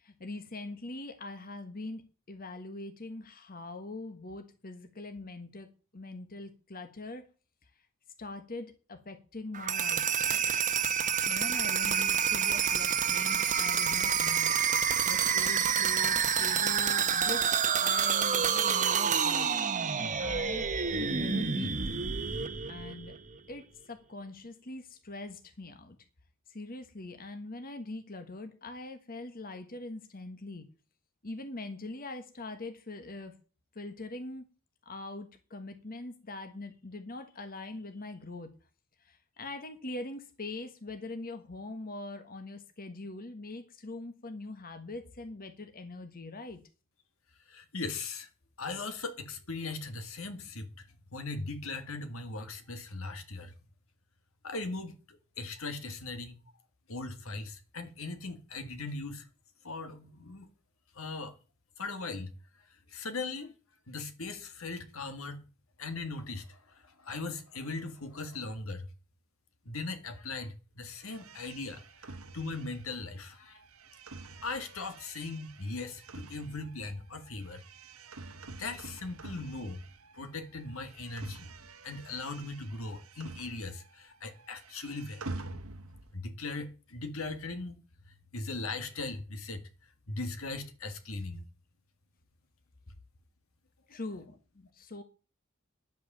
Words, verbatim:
Recently, I have been evaluating how both physical and mental mental clutter started affecting my life. You know, my room used to be full of things I did not need, like old clothes, heavy books I you know never used, I would never need to, and it subconsciously stressed me out. Seriously, and when I decluttered, I felt lighter instantly. Even mentally, I started fil- uh, filtering out commitments that n- did not align with my growth. And I think clearing space, whether in your home or on your schedule, makes room for new habits and better energy, right? Yes, I also experienced the same shift when I decluttered my workspace last year. I removed extra stationery, old files, and anything I didn't use for mm, uh, for a while. Suddenly, the space felt calmer, and I noticed I was able to focus longer. Then I applied the same idea to my mental life. I stopped saying yes to every plan or favor. That simple no protected my energy and allowed me to grow in areas I actually value. Declare, decluttering is a lifestyle reset disguised as cleaning. True. So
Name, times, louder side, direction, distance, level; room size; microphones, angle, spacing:
voice 1, 0.0-5.7 5.9-7.3 7.6-7.9 8.2-10.4 11.3-19.5 19.9-22.0 22.3-22.4 22.7-23.2 23.5-26.0 26.5-30.7 31.2-33.3 33.7-34.5 34.8-38.5 39.0-46.6 93.9-95.0, left 2 dB, 45° left, 1.5 m, -42 dB
sound 1, 9.5-23.4, right 7 dB, 35° right, 1.0 m, -28 dB
voice 2, 47.5-48.3 48.6-53.5 54.4-56.4 56.9-59.3 59.6-60.5 60.9-61.4 61.8-62.3 62.6-63.6 63.9-65.4 65.8-68.9 69.7-73.6 74.4-77.6 78.5-79.8 80.1-81.5 81.8-85.5 86.1-87.8 88.1-89.6 90.1-91.4, left 3 dB, 70° left, 1.9 m, -39 dB
sound 2, 71.0-80.3 80.6-84.0 84.3-86.2, right 3 dB, 80° right, 1.4 m, -47 dB
11.0 x 8.4 x 7.3 m
head